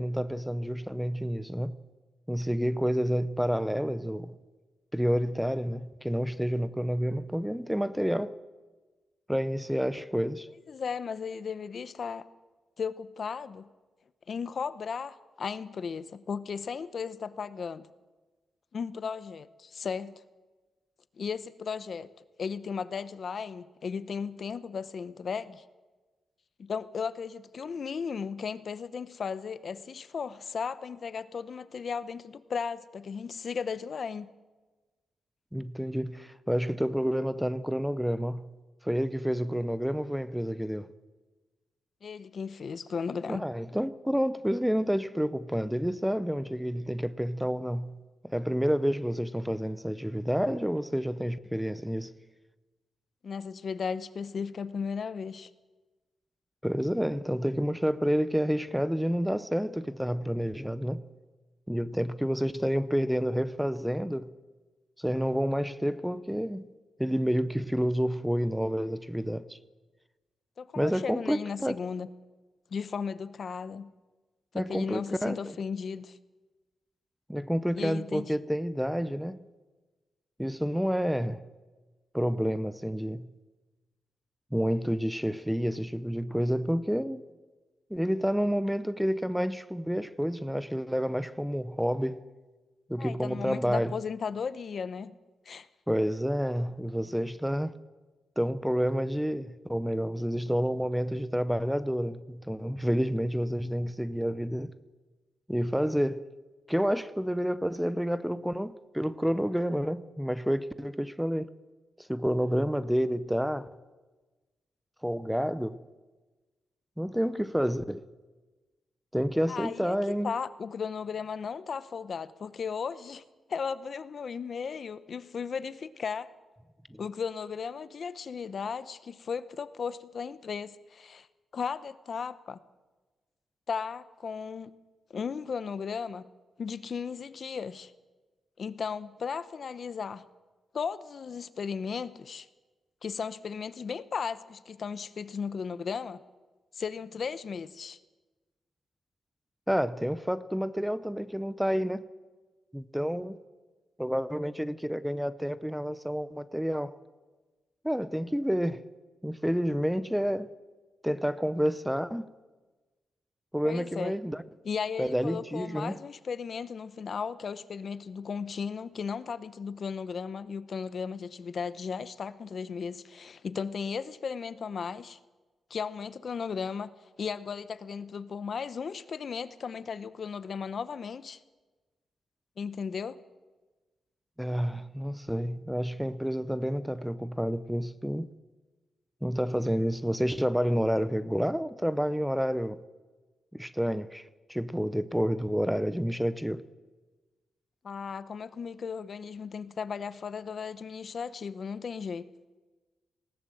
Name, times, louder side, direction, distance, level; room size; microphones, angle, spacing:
voice 1, 0.0-1.8 2.3-4.4 4.9-8.3 9.3-10.5 35.5-38.5 38.8-40.9 43.3-48.0 48.2-52.1 56.6-61.0 61.7-64.3 65.0-66.7 67.0-69.6 70.8-71.8 74.5-75.6 77.3-79.4 80.4-81.5 82.1-83.3 84.5-87.2 87.9-92.2 92.9-93.9 95.9-97.7 98.4-104.7 105.5-106.3 106.7-111.5 112.0-113.7 115.0-115.8 117.0-118.0 119.1-120.4 126.9-127.0 149.7-152.0 152.7-153.4 154.0-156.9 157.8-158.8 159.2-160.5 161.0-162.3 163.5-164.4 165.0-166.0 184.4-188.3 189.2-192.8 193.5-196.6, equal, ahead, 0.6 m, -29 dB
voice 2, 10.7-12.3 12.8-13.7 14.3-17.9 18.7-20.1 21.2-22.1 22.4-25.6 26.6-34.3 42.0-43.5 53.2-55.5 70.6-72.1 72.7-73.9 74.5-76.2 77.8-78.3 93.0-95.1 95.5-95.7 119.5-120.0 120.2-123.2 123.5-126.3 127.0-131.3 131.5-132.6 133.7-134.7 135.1-136.3 136.6-137.9 138.6-140.2 140.7-142.5 143.0-146.2 146.7-148.0 163.6-164.1 164.6-175.2 175.7-181.4 182.6-183.2 197.8-202.3, left 6 dB, 50° left, 0.8 m, -35 dB
19.5 x 18.0 x 7.8 m
wide cardioid pair, 125°, 0 cm